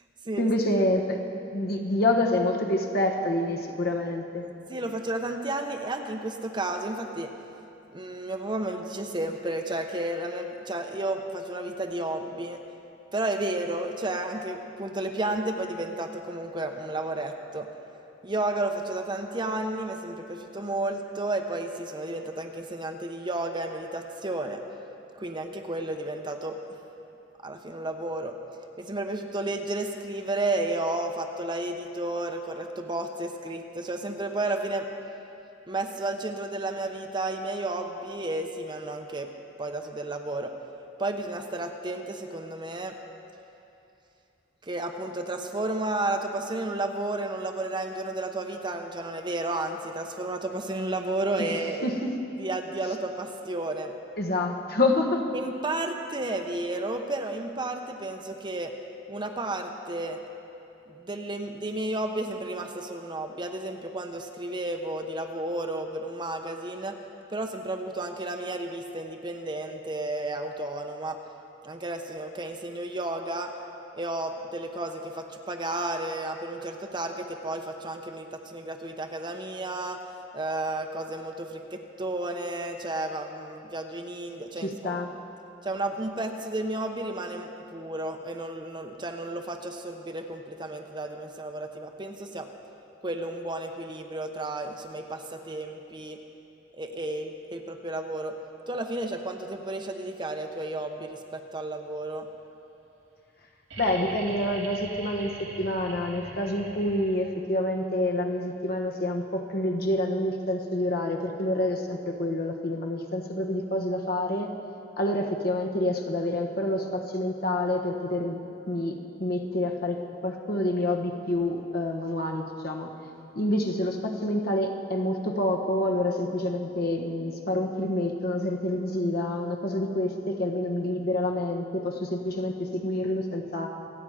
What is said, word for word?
Tu Sì, sì. invece pe- di, di yoga sei molto più esperta di me sicuramente. Sì, lo faccio da tanti anni e anche in questo caso, infatti, mm, mio papà me lo dice sempre, cioè che la mia- cioè, io faccio una vita di hobby, però è vero, cioè anche appunto le piante poi è diventato comunque un lavoretto. Yoga lo faccio da tanti anni, mi è sempre piaciuto molto e poi sì, sono diventata anche insegnante di yoga e meditazione, quindi anche quello è diventato alla fine un lavoro. Mi è sempre piaciuto leggere e scrivere e ho fatto la editor, corretto bozze, scritto, cioè ho sempre poi alla fine messo al centro della mia vita i miei hobby e sì, mi hanno anche poi dato del lavoro. Poi bisogna stare attente, secondo me, che appunto trasforma la tua passione in un lavoro e non lavorerai un giorno della tua vita, cioè non è vero, anzi, trasforma la tua passione in un lavoro e Sì, ti addia alla tua passione. esatto. In parte è vero, però in parte penso che una parte delle- dei miei hobby è sempre rimasta solo un hobby. Ad esempio, quando scrivevo di lavoro per un magazine, però ho sempre avuto anche la mia rivista indipendente, e autonoma. Anche adesso, ok, insegno yoga e ho delle cose che faccio pagare a- per un certo target e poi faccio anche meditazioni gratuite a casa mia, eh, cose molto fricchettone, cioè va- mm, viaggio in India, cioè Ci sta. insomma, cioè una- un pezzo del mio hobby rimane puro e non, non- cioè non lo faccio assorbire completamente dalla dimensione lavorativa. Penso sia quello un buon equilibrio tra insomma i passatempi e, e- e il proprio lavoro. Tu alla fine, cioè, quanto tempo riesci a dedicare ai tuoi hobby rispetto al lavoro? Beh, dipende da da settimana in settimana. Nel caso in cui effettivamente la mia settimana sia un po' più leggera, non nel senso di orario, perché l'orario è sempre quello alla fine, ma nel senso proprio di cose da fare, allora effettivamente riesco ad avere ancora lo spazio mentale per potermi mettere a fare qualcuno dei miei hobby più eh, manuali, diciamo. Invece se lo spazio mentale è molto poco, allora semplicemente mi sparo un filmetto, una serie televisiva, una cosa di queste che almeno mi libera la mente, posso semplicemente seguirlo senza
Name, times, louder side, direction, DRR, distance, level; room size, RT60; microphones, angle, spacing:
voice 1, 0.4-1.2 1.5-4.4 51.4-51.5 51.8-52.1 54.2-55.2 84.6-85.1 103.8-114.5 115.0-118.4 118.7-122.9 123.3-133.7, left 1 dB, 55° left, 2 dB, 1.4 m, -27 dB
voice 2, 4.7-7.3 7.9-12.6 13.1-17.7 18.2-24.6 25.2-26.6 27.4-28.3 28.8-34.9 35.7-39.3 39.6-40.5 41.0-42.9 44.7-52.0 52.4-53.9 55.3-58.7 59.1-60.2 60.9-67.0 67.3-71.2 71.6-73.5 73.9-80.0 80.3-85.0 85.6-92.5 93.0-96.2 96.7-98.3 98.7-102.3, right 2 dB, 25° right, 4 dB, 0.9 m, -32 dB
sound 1, 103.7-107.5 109.2-109.3, right 2 dB, 80° right, 2.5 m, -42 dB
27.0 x 9.2 x 4.9 m, 2.7 s
head